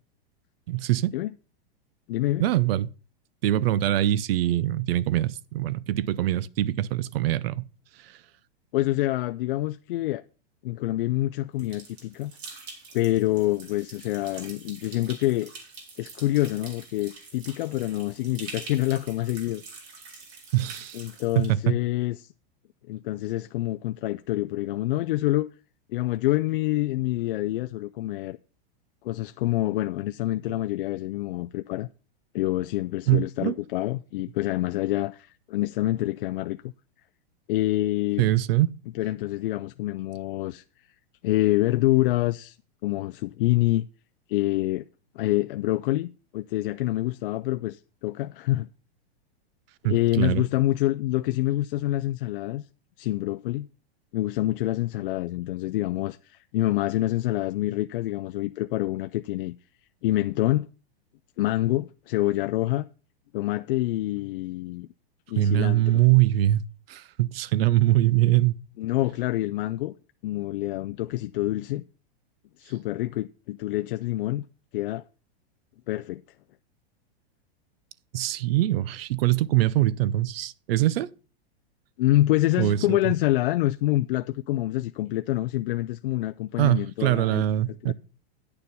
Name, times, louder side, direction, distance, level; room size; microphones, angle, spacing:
voice 1, 0.7-1.1 2.4-2.9 3.4-7.7 20.5-21.0 21.4-21.8 33.1-33.6 38.2-38.7 49.8-50.4 65.4-66.6 66.9-68.6 78.1-81.1 82.6-83.0 86.6-87.9, right 14 dB, 65° right, 0.6 m, -23 dB
voice 2, 2.1-2.5 8.7-10.2 10.6-12.3 12.9-15.5 16.0-19.6 20.9-22.3 22.9-25.5 25.9-28.4 29.0-31.9 32.3-36.7 37.5-38.3 38.9-40.6 41.2-42.6 42.8-43.9 44.3-44.9 45.1-48.7 49.9-52.6 53.0-53.7 54.1-59.6 60.0-60.7 61.4-62.9 63.3-64.9 65.3-66.0 68.8-69.9 70.2-71.8 72.6-74.4 74.7-75.0 75.9-76.2 82.0-87.4 87.8-87.9, left 16 dB, 55° left, 0.4 m, -26 dB
sound 1, 11.6-21.5, right 4 dB, 80° right, 4.1 m, -45 dB
9.7 x 6.9 x 5.5 m
supercardioid pair, 150°, 32 cm